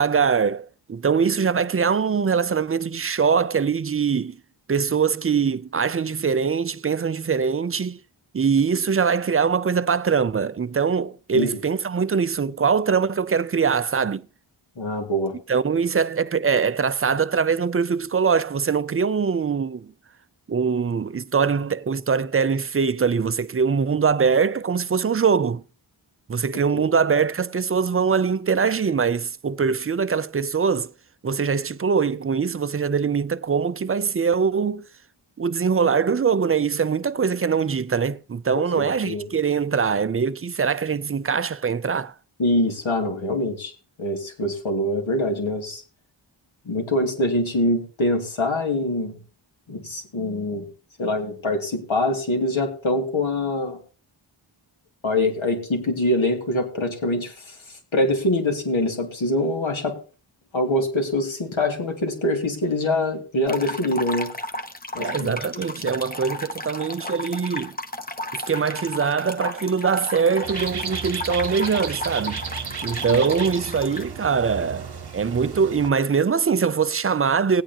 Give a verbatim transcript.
devagar. Então isso já vai criar um relacionamento de choque ali de pessoas que agem diferente, pensam diferente, e isso já vai criar uma coisa pra trama. Então eles Sim. pensam muito nisso, qual trama que eu quero criar, sabe? Ah, boa. Então isso é, é- é é traçado através de um perfil psicológico. Você não cria um, um, story, um storytelling feito ali, você cria um mundo aberto como se fosse um jogo. Você cria um mundo aberto que as pessoas vão ali interagir, mas o perfil daquelas pessoas você já estipulou, e com isso você já delimita como que vai ser o, o desenrolar do jogo, né? Isso é muita coisa que é não dita, né? Então não é Sim, a gente sim. querer entrar, é meio que, será que a gente se encaixa para entrar? Isso, ah, não, realmente. É, isso que você falou é verdade, né? Os- muito antes da gente pensar em, em, em, sei lá, em participar, assim, eles já estão com a, a, e- a equipe de elenco já praticamente f- pré-definida, assim, né? Eles só precisam achar algumas pessoas que se encaixam naqueles perfis que eles já, já definiram, né? Exatamente, é uma coisa que é totalmente ali esquematizada para aquilo dar certo dentro do que eles estão almejando, sabe? Então, isso aí, cara, é muito. e- Mas mesmo assim, se eu fosse chamado,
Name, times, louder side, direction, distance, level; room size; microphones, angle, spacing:
voice 1, 0.0-4.4 4.7-8.0 8.3-14.3 15.5-19.9 20.5-25.6 26.3-30.9 31.2-34.8 35.4-42.1 65.0-67.8 68.5-72.4 72.8-74.9 75.1-77.6, right 6 dB, 30° right, 0.4 m, -22 dB
voice 2, 14.8-15.3 26.7-26.9 38.5-39.3 42.4-43.7 44.0-45.8 46.6-49.2 49.7-50.7 51.0-53.8 55.0-60.0 60.5-64.3 64.9-65.4 65.8-65.9 73.1-73.2, left 1 dB, 70° left, 2.7 m, -24 dB
sound 1, 63.5-74.0, left 1 dB, 20° left, 1.0 m, -34 dB
sound 2, 70.4-75.9, right 6 dB, 55° right, 1.0 m, -33 dB
19.0 x 8.9 x 2.9 m
wide cardioid pair, 65°, 49 cm